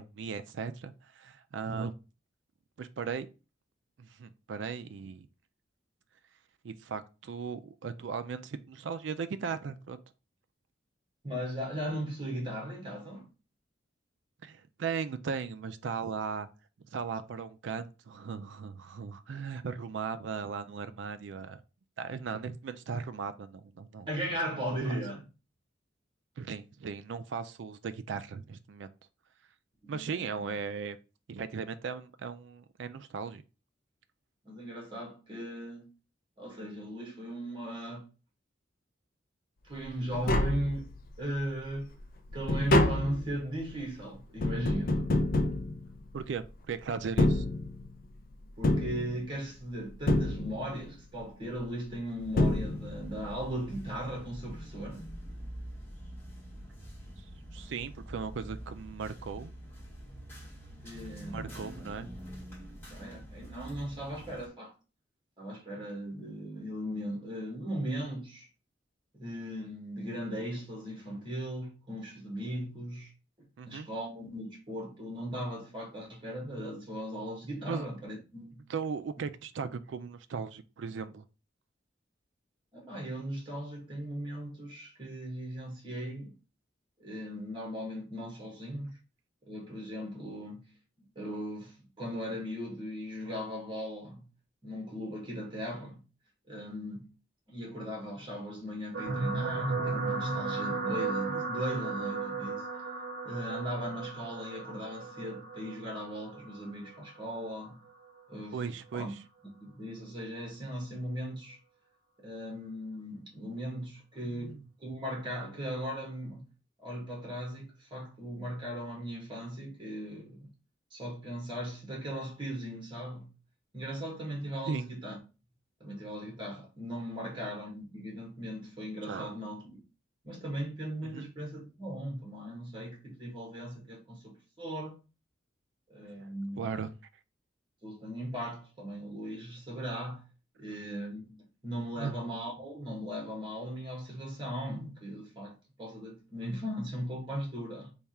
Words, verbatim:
comia, etcétera. Ah, Uhum. depois parei, parei e, e de facto atualmente sinto nostalgia da guitarra. Pronto. Mas já, já não possui guitarra em casa? Tenho, tenho, mas está lá, está lá para um canto, arrumada lá no armário. ah, tá- não, neste momento está arrumada, não, não, não, A não uso, ganhar pó, não faço. diria. Sim, sim, não faço uso da guitarra neste momento. Mas sim, é, um- é, efetivamente é, um, é, um, é nostálgico. Mas é engraçado que, ou seja, o Luís foi uma, foi um jovem eh, com uma infância difícil, imagino. Porquê? Porquê é que está a dizer isso? Porque quer-se dizer, tantas memórias que se pode ter. O Luís tem uma memória da, da aula de guitarra com o seu professor. Sim, porque foi uma coisa que me marcou, Eh, marcou-me, não é? é, não, não estava à espera, de facto. Estava à espera de, elemen- eh, de momentos eh, de grande êxtase infantil, com os seus amigos, na Uhum. escola, no desporto. Não estava, de facto, à espera das suas aulas de Mas guitarra. Parece. então o que é que destaca como nostálgico, por exemplo? Epá, eu nostálgico tenho momentos que vivenciei, eh, normalmente não sozinhos. Eh, por exemplo, eu, quando eu era miúdo e jogava bola num clube aqui da terra, hum, e acordava aos sábados de manhã para ir treinar, tenho uma nostalgia doida, doida, doida disso. Eh, andava na escola e acordava cedo para ir jogar a bola com os meus amigos para a escola. Eh, Pois, pois. pronto, isso, ou seja, é assim, assim momentos, hum, momentos que, que, me marca, que agora me olho para trás e que de facto marcaram a minha infância, que só de pensar, sinto aquele arrepiozinho, sabe? Engraçado, também tive aulas de Sim. guitarra. Também tive aulas de guitarra. Não me marcaram, evidentemente, foi engraçado Não. na altura. Mas também depende muito da Uhum. experiência de cada um também. Não sei que tipo de envolvência teve com o seu professor. Hum, Claro. tudo tem impacto. Também o Luís saberá. Hum, não me leva a mal, não me leva a mal a minha observação, que de facto possa ter tido uma infância um pouco mais dura.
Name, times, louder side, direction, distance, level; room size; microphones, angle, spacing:
voice 1, 0.0-1.9 2.8-3.3 4.0-5.3 6.6-10.0 14.4-16.5 16.9-21.6 22.0-24.1 24.7-24.8 26.4-28.9 29.9-31.0 31.3-33.4 46.1-47.4 57.5-59.5 61.3-62.1 73.6-73.9 77.7-77.8 78.7-81.2 108.5-109.2 114.3-114.6 124.7-124.9 129.0-129.3 131.0-131.3 136.2-136.9 142.0-142.1, right 5 dB, 70° right, 0.4 m, -37 dB
voice 2, 11.2-13.3 24.1-25.2 29.8-30.1 30.4-30.5 34.4-35.9 36.4-38.1 39.6-40.9 41.2-41.9 42.3-45.1 48.6-55.1 60.8-61.8 62.9-64.7 65.4-68.5 69.1-73.1 73.4-78.6 82.7-86.4 87.0-89.0 89.4-90.7 91.0-94.3 94.6-96.0 96.5-97.1 97.5-102.7 103.2-107.8 108.3-108.6 108.9-109.2 109.6-111.6 112.2-116.5 116.8-120.5 120.9-123.3 123.7-125.2 125.8-129.8 130.2-135.0 135.9-136.7 137.8-140.3 140.6-147.9, equal, 25° right, 1.3 m, -38 dB
Tap, 39.8-39.9 40.1-41.2 41.7-46.4 47.0-48.1 48.6-49.6 50.1-50.9 51.9-52.0 52.4-53.2 53.5-53.6, left 1 dB, 50° left, 0.5 m, -28 dB
sound 1, 52.2-64.5, equal, 10° left, 1.7 m, -45 dB
sound 2, 98.9-107.4 108.2-108.4 108.7-108.8, right 3 dB, 50° right, 0.9 m, -35 dB
3.5 x 2.4 x 4.2 m
head